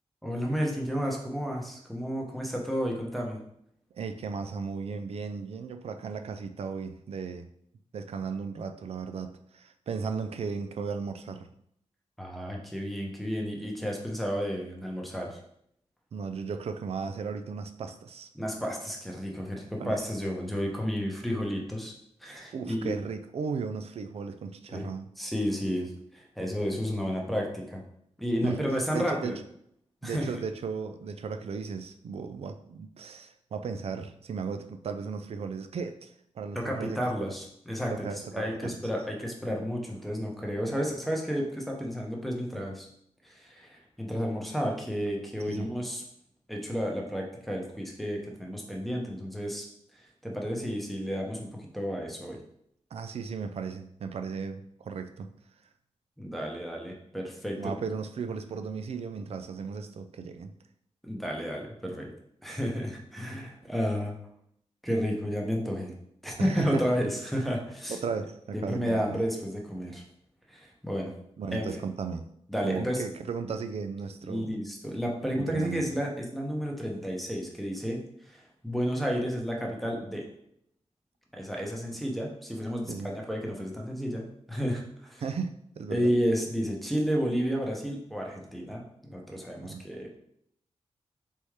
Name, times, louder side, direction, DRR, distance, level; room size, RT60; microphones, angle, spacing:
voice 1, 0.2-3.4 12.2-15.4 18.3-21.9 22.2-22.9 24.7-24.9 25.2-27.8 28.2-29.4 30.0-30.4 36.5-37.9 38.3-42.9 43.2-46.0 46.5-49.6 50.2-52.4 56.2-57.7 61.0-62.1 62.4-64.1 64.8-65.9 66.2-68.0 68.5-70.0 70.5-71.1 71.5-71.7 72.5-73.0 74.2-80.2 81.3-85.2 85.9-90.2, equal, ahead, -1 dB, 0.7 m, -31 dB
voice 2, 3.9-7.5 7.9-11.5 16.1-18.3 19.8-20.1 22.5-25.1 28.4-28.6 28.9-29.3 30.0-37.0 37.9-38.8 45.5-45.7 52.9-55.3 57.6-60.5 66.4-66.8 67.9-69.2 71.4-72.3 72.6-74.6 75.4-75.9 82.9-83.1 85.2-85.5 85.8-86.1 89.6-89.8, right 5 dB, 60° right, 8 dB, 0.4 m, -35 dB
4.1 x 3.6 x 3.2 m, 0.71 s
wide cardioid pair, 160°, 12 cm